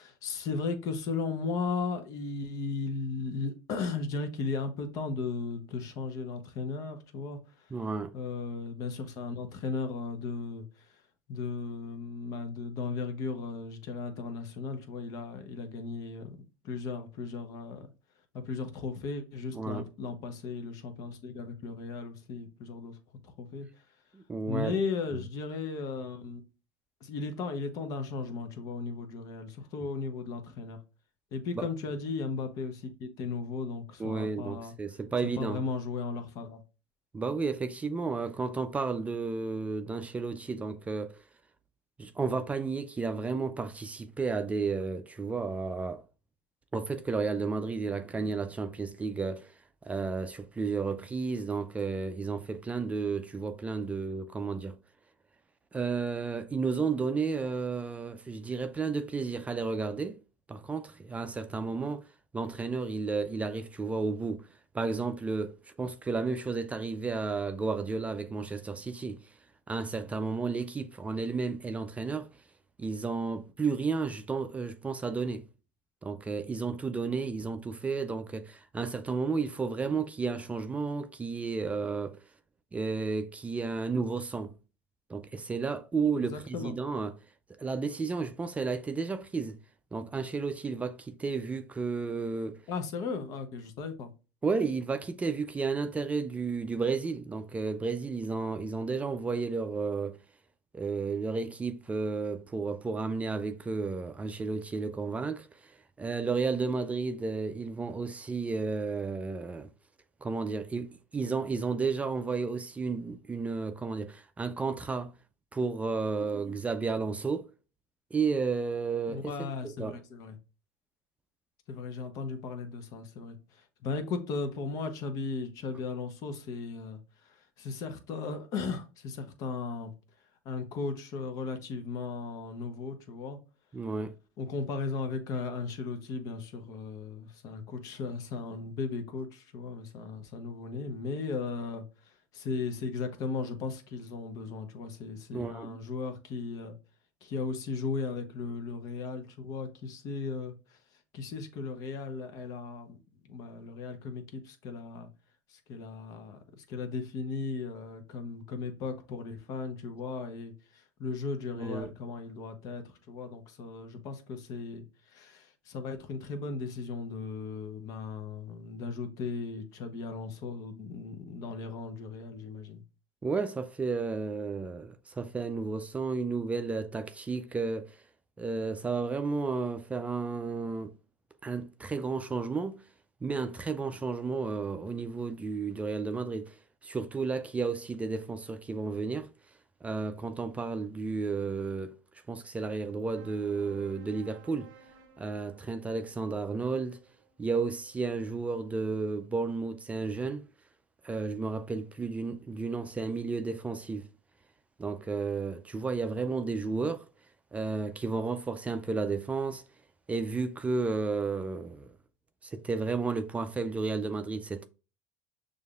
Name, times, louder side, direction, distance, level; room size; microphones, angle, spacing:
voice 1, 0.0-7.7 8.1-10.6 11.3-16.4 16.6-17.9 18.3-23.0 23.2-23.7 24.5-26.4 27.0-30.8 31.3-34.7 35.4-36.6 86.2-86.7 92.7-94.1 119.1-120.4 121.7-129.9 130.4-133.4 134.4-146.8 147.2-150.8 151.1-153.0 153.2-155.1 155.5-172.8, left 4 dB, 60° left, 0.9 m, -36 dB
voice 2, 7.7-8.1 19.5-19.8 24.1-24.7 31.6-31.7 34.0-35.6 37.1-41.2 42.0-46.0 46.7-49.5 49.9-54.8 55.7-60.2 60.5-62.0 62.3-64.5 64.7-69.2 69.7-72.3 72.8-75.4 76.0-82.2 82.7-84.5 85.1-87.1 87.6-89.6 89.9-92.6 94.4-100.2 100.7-105.7 106.0-109.7 110.2-115.1 115.5-117.5 118.1-119.5 119.8-120.0 133.7-134.1 145.3-145.8 161.6-161.9 173.2-177.9 178.4-180.9 181.4-182.8 183.2-186.6 186.8-189.3 189.8-191.9 192.3-194.7 195.2-197.0 197.4-200.4 201.0-204.1 204.8-207.1 207.5-209.6 210.1-211.9 212.4-214.6, right 4 dB, 20° right, 0.4 m, -32 dB
sound 1, 193.1-198.0, right 5 dB, 60° right, 0.6 m, -56 dB
6.4 x 2.6 x 2.3 m
supercardioid pair, 90°, 7 cm